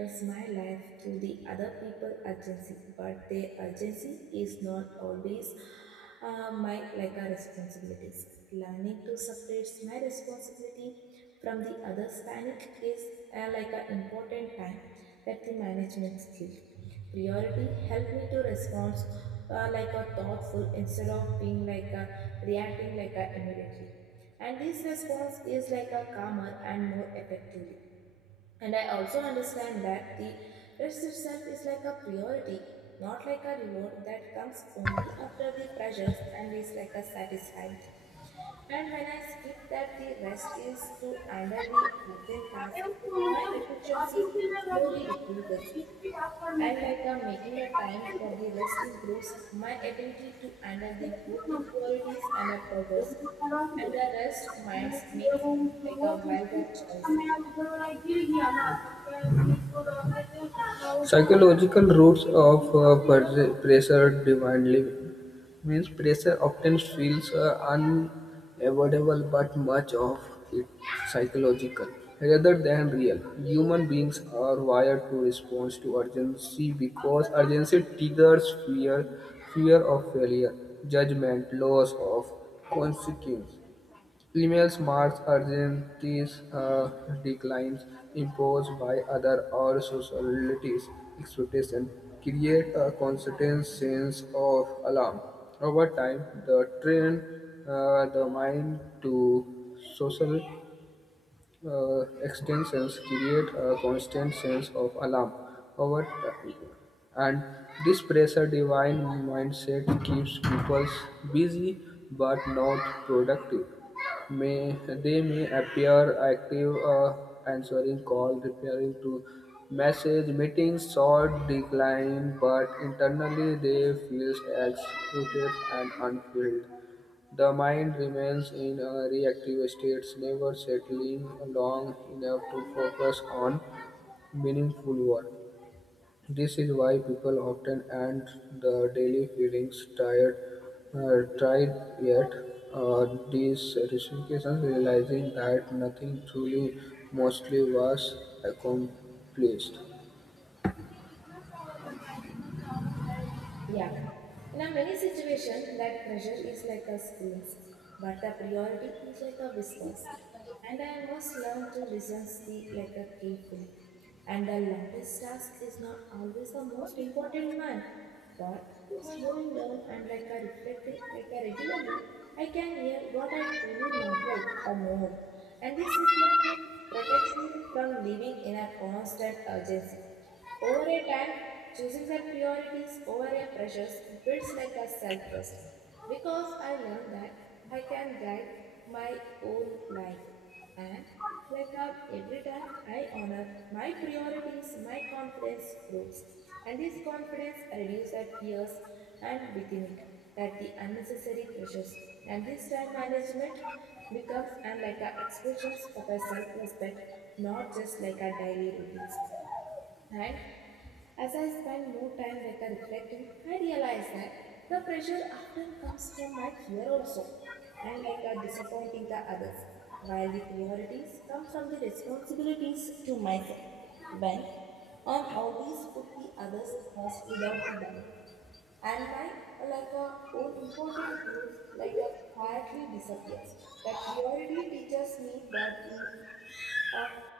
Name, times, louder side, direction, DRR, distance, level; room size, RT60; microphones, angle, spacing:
voice 1, 0.0-8.2 8.5-23.9 24.4-27.8 28.6-32.6 33.0-42.8 43.3-44.2 44.7-45.7 46.6-53.1 53.8-55.3 55.8-57.1 153.7-154.1 154.5-157.6 158.0-160.0 160.6-163.7 164.3-167.9 168.4-168.7 169.2-172.1 172.4-176.6 176.9-180.0 180.6-181.5 181.7-185.5 186.1-187.4 187.7-188.5 188.9-190.3 190.8-191.1 191.5-196.2 196.6-200.0 200.4-202.0 202.2-207.1 207.4-209.1 210.1-210.6 211.2-214.4 214.7-217.4 217.8-219.6 220.0-223.6 224.1-224.5 225.1-228.1 228.8-233.5 233.8-236.1 236.9-237.2, right 9 dB, 65° right, 1 dB, 1.1 m, -36 dB
voice 2, 38.2-38.6 40.4-40.6 41.6-41.9 42.5-43.7 43.9-44.8 46.0-46.7 47.7-48.2 48.6-48.9 51.0-51.2 51.5-51.7 52.3-52.6 53.0-54.0 54.7-56.6 57.0-65.1 65.6-68.1 68.6-80.6 80.8-82.3 82.6-83.5 84.3-95.2 95.6-97.2 97.7-99.5 99.8-100.6 101.6-105.3 105.8-106.7 107.1-111.8 112.1-117.2 117.5-119.2 119.5-126.8 127.3-135.2 136.3-140.4 140.9-148.1 148.4-148.9 149.4-150.0 150.6-153.7 154.4-154.6 159.8-160.6 168.9-169.2 171.0-171.2 171.6-172.0 173.4-174.7 175.8-176.6 176.9-177.4 180.5-180.7 186.0-186.1 190.5-190.7 191.2-191.4 195.0-195.2 196.5-196.7 203.6-204.1 205.2-205.3 205.6-205.7 209.0-209.9 216.3-216.5 217.8-218.0 219.9-220.1 224.0-224.2 226.7-226.8 227.1-227.7 230.9-231.4 231.9-232.1 233.9-234.2 235.5-235.7 236.0-237.1, left 1 dB, 5° left, 13 dB, 0.9 m, -27 dB
27.0 x 24.0 x 4.6 m, 2.4 s
hypercardioid pair, 55°, 0 cm